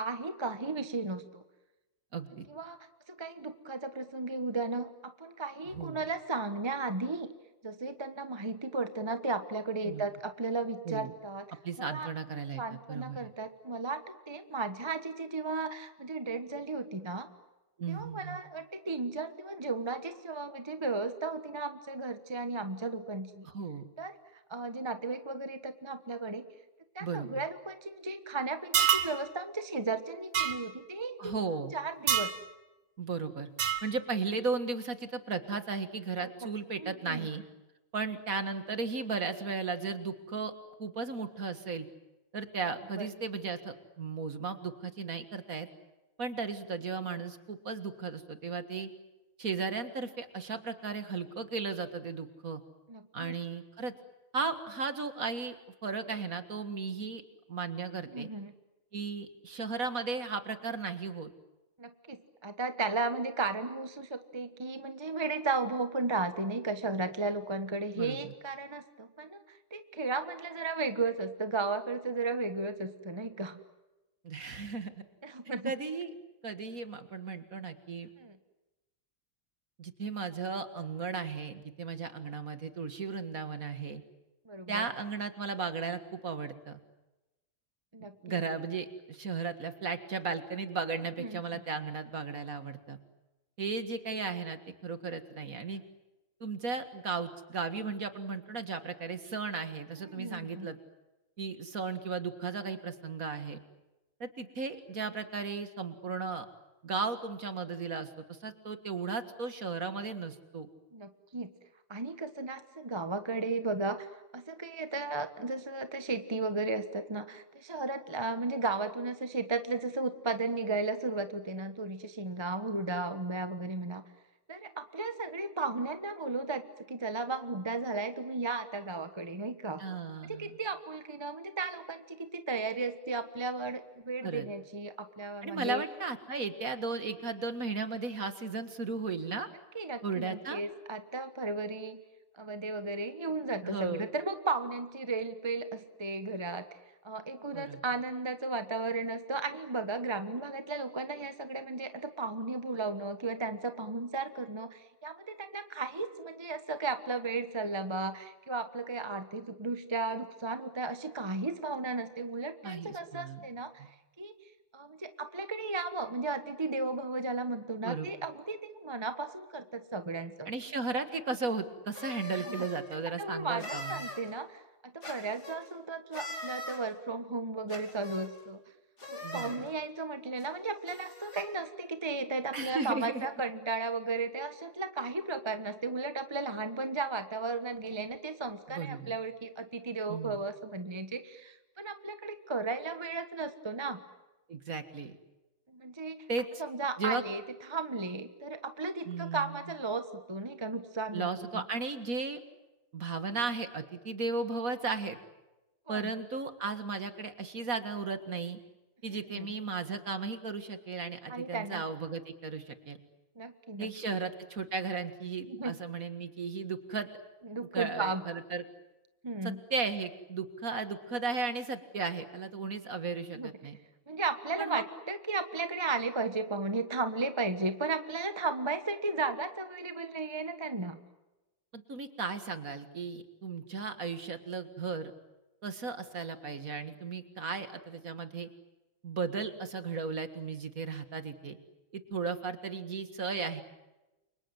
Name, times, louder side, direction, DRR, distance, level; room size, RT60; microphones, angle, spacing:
voice 1, 0.0-1.4 2.5-2.8 3.1-7.3 7.6-12.1 12.6-17.3 17.9-23.5 24.0-26.5 26.9-31.4 31.7-32.3 36.2-36.5 36.8-37.3 42.9-43.1 52.9-53.4 58.1-58.5 61.8-73.6 75.2-75.8 78.2-78.4 84.4-84.9 87.9-88.4 91.2-91.4 100.0-100.7 110.9-111.5 111.9-124.0 124.5-129.8 130.3-135.8 139.7-142.0 142.3-146.7 147.0-164.3 164.7-170.5 172.3-172.7 173.2-178.6 179.1-194.0 195.7-196.3 196.6-201.3 201.5-201.6 205.9-206.1 209.1-209.5 211.3-211.8 213.4-214.2 215.4-215.8 217.4-218.2 219.2-219.6 223.3-223.5 224.1-231.0, right 3 dB, 20° right, 10 dB, 0.9 m, -35 dB
voice 2, 2.1-2.5 5.7-6.0 9.8-10.0 10.9-11.1 11.6-13.2 17.8-18.4 23.5-23.9 27.0-27.4 31.2-31.7 33.0-33.5 33.8-37.4 37.9-40.5 40.8-41.9 42.3-45.7 46.2-48.9 49.4-52.6 53.1-53.9 54.3-55.6 55.8-57.2 57.5-58.3 58.9-61.3 68.0-68.3 74.2-74.9 75.6-76.1 76.4-78.1 79.8-84.0 84.7-86.8 88.2-93.0 93.6-95.8 96.4-100.8 101.4-103.6 104.2-106.5 106.8-110.7 129.8-130.6 134.2-134.5 135.4-139.5 140.0-140.6 143.6-144.0 147.5-147.8 162.6-163.4 163.8-163.9 167.8-168.1 170.5-174.1 179.2-179.7 182.5-183.3 188.7-189.1 190.1-190.4 194.5-195.1 196.3-196.5 197.0-197.2 199.1-199.6 201.1-202.4 202.9-205.2 205.9-208.6 209.0-213.0 213.8-217.1 217.7-218.6 219.4-223.8 224.6-224.8 231.7-235.1 235.6-238.5 239.0-241.6 241.9-243.6, right 4 dB, 40° right, 10 dB, 2.0 m, -35 dB
sound 1, 28.7-29.1 30.3-30.5 32.1-32.4 33.6-33.9, right 9 dB, 85° right, 2.5 m, -26 dB
sound 2, 171.9-172.8 173.6-174.2 175.0-175.6 176.1-176.8 177.7-178.3 179.0-179.6 180.4-180.5 180.8-181.4, left 1 dB, 45° left, 5.5 m, -41 dB
29.5 x 25.0 x 7.9 m, 1.0 s
omnidirectional pair, 2.3 m